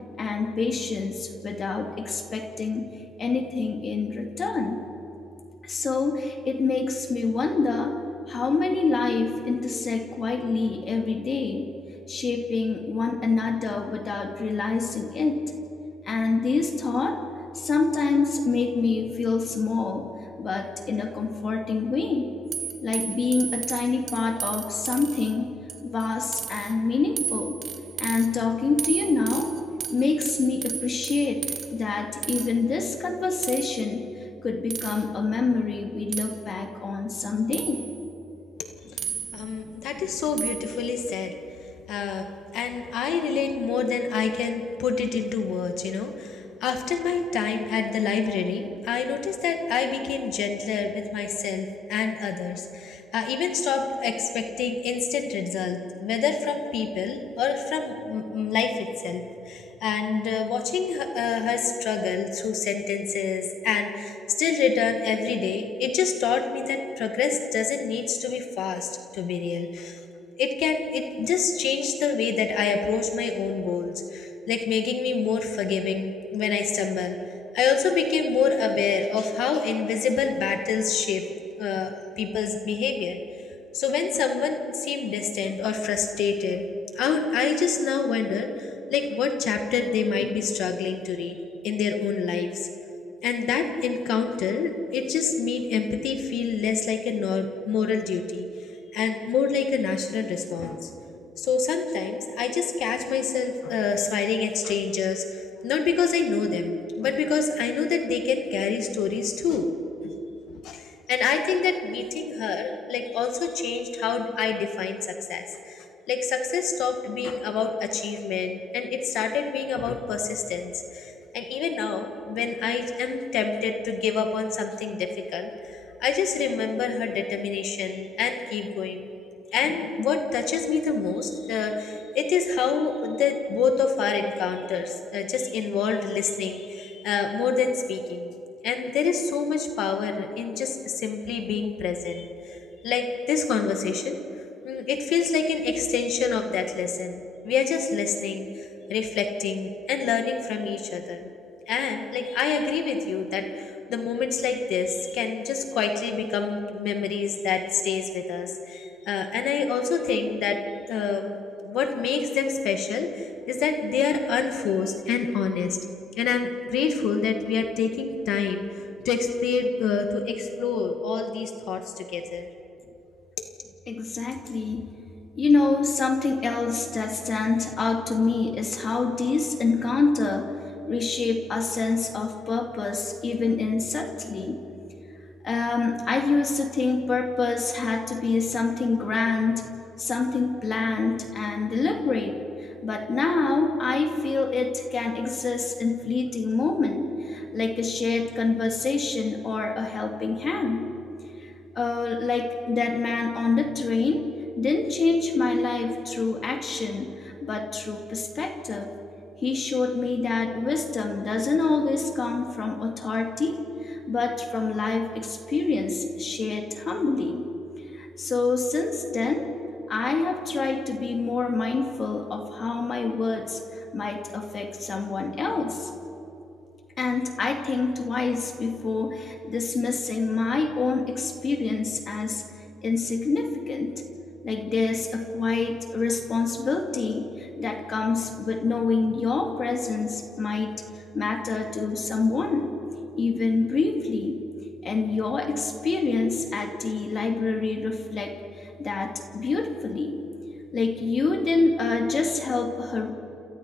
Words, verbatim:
and patience without expecting anything in return. So it makes me wonder how many lives intersect quietly every day, shaping one another without realizing it. And these thoughts sometimes make me feel small, but in a comforting way, like being a tiny part of something vast and meaningful. And talking to you now makes me appreciate that even this conversation could become a memory we look back on someday. Um, that is so beautifully said. Uh, and I relate more than I can put it into words, you know. After my time at the library, I noticed that I became gentler with myself and others. I even stopped expecting instant results, whether from people or from mm, mm, life itself. And uh, watching her, uh, her struggle through sentences and still return every day, it just taught me that progress doesn't need to be fast to be real. It can it just changed the way that I approach my own goals, like making me more forgiving when I stumble. I also became more aware of how invisible battles shape uh, people's behavior. So when someone seemed distant or frustrated, I, I just now wonder like what chapter they might be struggling to read in their own lives. And that encounter, it just made empathy feel less like a nor- moral duty and more like a natural response. So sometimes I just catch myself uh, smiling at strangers, not because I know them, but because I know that they can carry stories too. And I think that meeting her like also changed how I define success. Like success stopped being about achievement and it started being about persistence. And even now, when I am tempted to give up on something difficult, I just remember her determination and keep going. And what touches me the most, uh, it is how the both of our encounters uh, just involved listening uh, more than speaking. And there is so much power in just simply being present. Like this conversation, mm, it feels like an extension of that lesson. We are just listening, reflecting, and learning from each other. And like I agree with you that the moments like this can just quietly become memories that stays with us. Uh, and I also think that uh, what makes them special is that they are unforced and honest. And I'm grateful that we are taking time to explain, uh, to explore all these thoughts together. Exactly. You know, something else that stands out to me is how these encounters reshape a sense of purpose even in subtly. Um, I used to think purpose had to be something grand, something planned and deliberate. But now I feel it can exist in fleeting moment, like a shared conversation or a helping hand. Uh, like that man on the train didn't change my life through action, but through perspective. He showed me that wisdom doesn't always come from authority, but from life experience shared humbly. So since then, I have tried to be more mindful of how my words might affect someone else. And I think twice before dismissing my own experience as insignificant. Like there's a quiet responsibility that comes with knowing your presence might matter to someone, even briefly. And your experience at the library reflect that beautifully. Like you didn't uh, just help her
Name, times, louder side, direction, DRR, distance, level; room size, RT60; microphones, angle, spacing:
voice 1, 0.2-2.9 3.2-4.8 5.6-8.0 8.3-11.7 12.1-15.4 16.0-17.2 17.5-20.1 20.4-22.3 22.8-25.5 25.8-27.6 28.0-29.5 29.9-31.4 31.7-37.9 39.0-39.9 173.9-174.9 175.4-180.5 180.8-184.6 185.4-189.7 190.0-200.9 201.4-204.3 204.6-208.9 209.4-217.4 217.9-219.5 219.9-225.9 227.0-232.4 232.8-234.0 234.4-240.7 241.1-242.7 243.2-244.4 244.8-250.2 250.7-253.1, left 4 dB, 45° left, 3 dB, 2.5 m, -26 dB
sound 1, 22.5-25.3 25.7-26.1 26.3-26.7 27.2-28.3 28.8-31.7 32.2-32.5 33.4-33.8 34.7-35.1 36.1-36.4 37.5-38.0 39.0-39.6 40.4-40.8, right 8 dB, 65° right, 2.0 m, -33 dB
voice 2, 39.3-41.3 41.9-42.3 42.5-70.0 70.4-77.2 77.5-81.2 81.6-83.2 83.7-86.7 87.0-91.4 91.6-92.7 93.2-98.5 98.9-100.9 101.4-109.7 110.0-110.1 110.6-115.0 115.3-129.1 129.5-138.3 138.6-142.6 142.8-144.2 144.6-151.3 151.7-160.6 160.9-161.4 161.6-165.8 166.2-172.5, left 6 dB, 85° left, 5 dB, 1.9 m, -27 dB
29.5 x 28.0 x 4.7 m, 2.8 s
cardioid pair, 90°, 0 cm